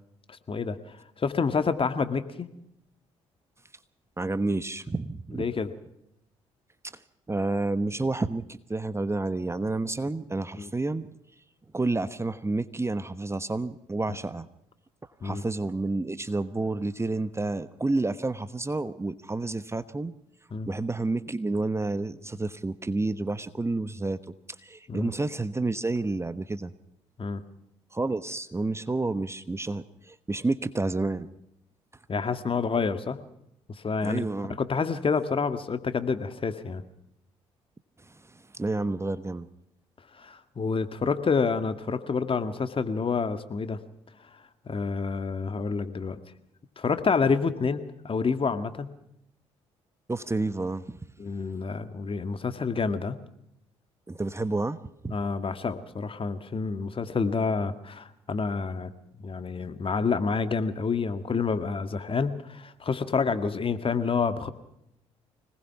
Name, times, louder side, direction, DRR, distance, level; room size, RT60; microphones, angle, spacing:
voice 1, 0.3-2.5 5.4-5.7 10.6-10.7 15.2-15.4 20.5-20.7 24.9-25.1 27.2-27.4 32.1-33.2 33.7-36.8 40.1-43.8 44.3-46.2 46.8-48.9 51.2-53.2 55.1-58.9 59.2-64.5, left 5 dB, 40° left, 10 dB, 1.9 m, -28 dB
voice 2, 4.2-5.4 6.8-11.1 11.7-14.5 15.2-20.1 20.7-24.2 24.6-26.7 27.9-31.3 34.0-34.6 38.0-39.5 50.1-51.0 54.1-54.8 55.0-55.2, right 2 dB, 20° right, 14 dB, 1.1 m, -30 dB
25.5 x 19.0 x 5.9 m, 0.79 s
hypercardioid pair, 50°, 15 cm